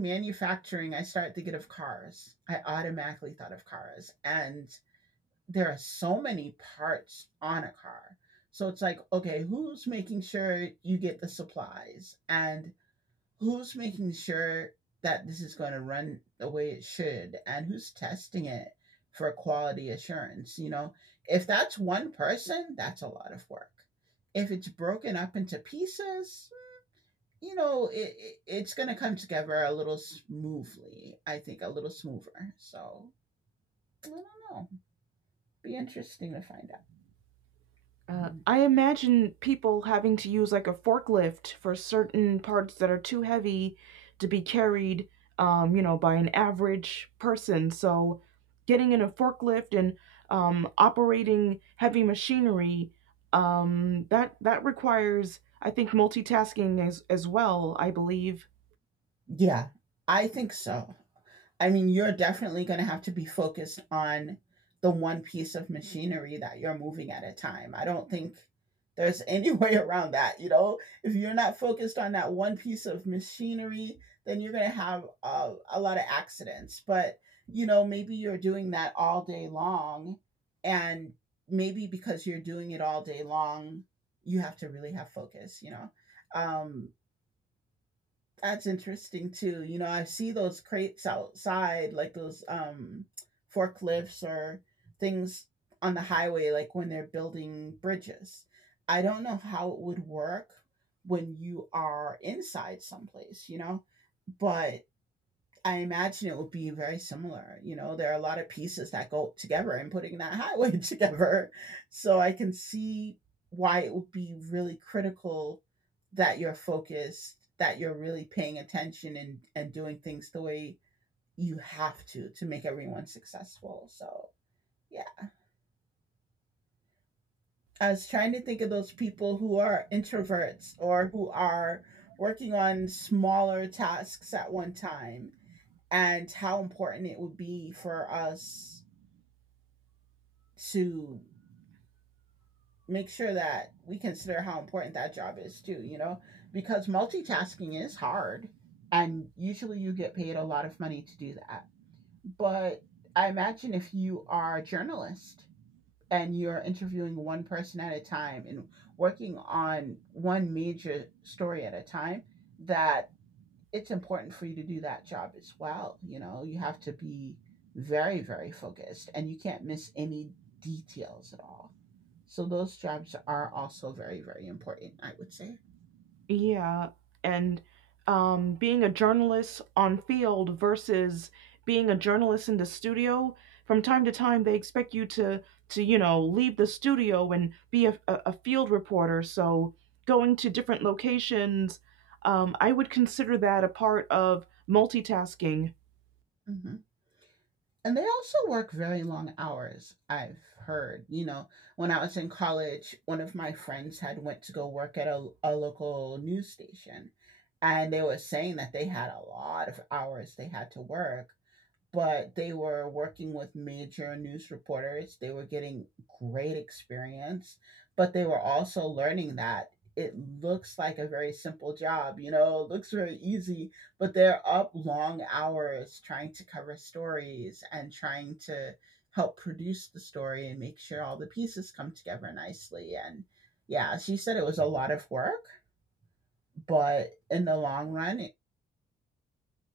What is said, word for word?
manufacturing I started thinking of cars. I automatically thought of cars. And there are so many parts on a car. So it's like, okay, who's making sure you get the supplies? And who's making sure that this is going to run the way it should? And who's testing it for quality assurance? You know, if that's one person, that's a lot of work. If it's broken up into pieces, you know, it, it it's going to come together a little smoothly. I think a little smoother. So, I don't know. Be interesting to find out. Uh, I imagine people having to use like a forklift for certain parts that are too heavy to be carried, um, you know, by an average person. So getting in a forklift and um, operating heavy machinery, um, that that requires, I think, multitasking as as well, I believe. Yeah, I think so. I mean, you're definitely going to have to be focused on the one piece of machinery that you're moving at a time. I don't think there's any way around that. You know, if you're not focused on that one piece of machinery, then you're going to have a, a lot of accidents. But, you know, maybe you're doing that all day long, and maybe because you're doing it all day long, you have to really have focus, you know. Um, that's interesting too. You know, I see those crates outside, like those um, forklifts or things on the highway, like when they're building bridges. I don't know how it would work when you are inside someplace, you know, but I imagine it would be very similar. You know, there are a lot of pieces that go together in putting that highway together. So I can see why it would be really critical that you're focused, that you're really paying attention and, and doing things the way you have to to make everyone successful. So yeah, I was trying to think of those people who are introverts or who are working on smaller tasks at one time, and how important it would be for us to make sure that we consider how important that job is too, you know, because multitasking is hard, and usually you get paid a lot of money to do that. But I imagine if you are a journalist and you're interviewing one person at a time and working on one major story at a time, that it's important for you to do that job as well. You know, you have to be very, very focused, and you can't miss any details at all. So those jobs are also very, very important, I would say. Yeah, and um, being a journalist on field versus being a journalist in the studio, from time to time they expect you to, to you know, leave the studio and be a, a a field reporter. So going to different locations, um, I would consider that a part of multitasking. hmm And they also work very long hours, I've heard. You know, when I was in college, one of my friends had went to go work at a, a local news station, and they were saying that they had a lot of hours they had to work, but they were working with major news reporters. They were getting great experience, but they were also learning that it looks like a very simple job, you know, it looks very easy, but they're up long hours trying to cover stories and trying to help produce the story and make sure all the pieces come together nicely. And yeah, she said it was a lot of work, but in the long run, it,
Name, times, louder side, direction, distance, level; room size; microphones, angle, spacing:
voice 1, 0.0-4.8 5.5-8.1 8.5-12.7 13.4-14.7 15.0-18.7 19.1-23.6 24.3-26.8 27.4-33.1 34.0-34.7 35.6-36.8 38.1-38.4 59.3-59.7 60.1-60.9 61.3-64.4 64.8-68.4 69.0-80.2 80.6-81.1 81.5-83.8 84.3-86.9 88.4-93.0 93.5-94.6 95.0-95.4 95.8-100.4 101.0-103.8 104.4-104.8 105.6-113.1 113.5-115.6 116.1-117.3 117.6-120.7 121.4-124.2 124.9-125.3 127.8-135.3 135.9-138.8 140.6-141.2 142.9-148.5 148.9-151.6 152.2-152.8 153.1-155.3 156.1-162.2 162.6-163.0 163.7-167.3 167.7-170.3 170.6-171.6 172.3-175.6 196.5-196.8 197.8-211.2 211.9-215.9 216.2-219.7 220.0-233.2 233.7-235.6 236.7-238.3, right 3 dB, 25° right, 0.5 m, -32 dB
voice 2, 38.1-45.0 45.4-48.2 48.7-49.9 50.3-52.9 53.3-58.4 176.3-176.9 177.2-177.6 178.1-183.4 183.7-185.4 185.7-189.7 190.1-191.8 192.2-194.4 194.7-195.7, right 10 dB, 85° right, 0.6 m, -26 dB
2.9 x 2.5 x 2.8 m
cardioid pair, 90°, 20 cm